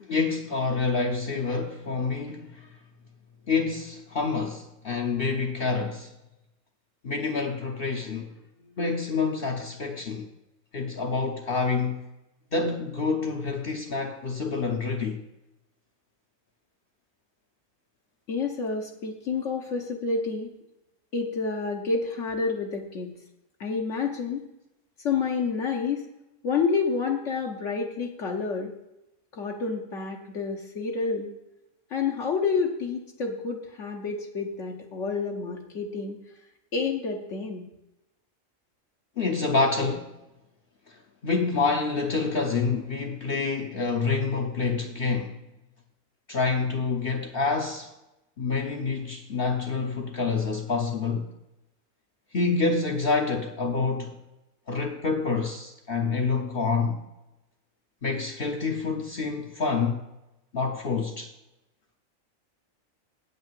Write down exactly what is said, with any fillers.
Eggs are a lifesaver. For me, it's hummus and baby carrots. Minimal preparation, maximum satisfaction. It's about having that go to healthy snack visible and ready. Yes, uh, speaking of visibility, it uh, get harder with the kids. I imagine. So my niece only want a brightly colored, cartoon packed uh, cereal. And how do you teach the good habits with that all the marketing aimed at them? It's a battle. With my little cousin, we play a rainbow plate game, trying to get as many niche natural food colors as possible. He gets excited about red peppers and yellow corn, makes healthy food seem fun, not forced.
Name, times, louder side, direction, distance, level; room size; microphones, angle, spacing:
voice 1, 0.0-2.7 3.5-6.1 7.0-8.3 8.8-10.3 10.7-12.0 12.5-15.2 39.2-40.2 40.9-41.0 41.2-45.4 46.3-47.9 48.4-51.3 52.3-54.2 54.7-57.0 58.0-60.0 60.5-61.3, left 4 dB, 50° left, 0.9 m, -27 dB
voice 2, 18.3-20.5 21.1-23.1 23.6-24.5 25.0-26.1 26.4-28.7 29.3-31.3 31.9-36.2 36.7-37.7, left 4 dB, 65° left, 1.3 m, -29 dB
8.7 x 5.5 x 7.5 m
omnidirectional pair, 1.4 m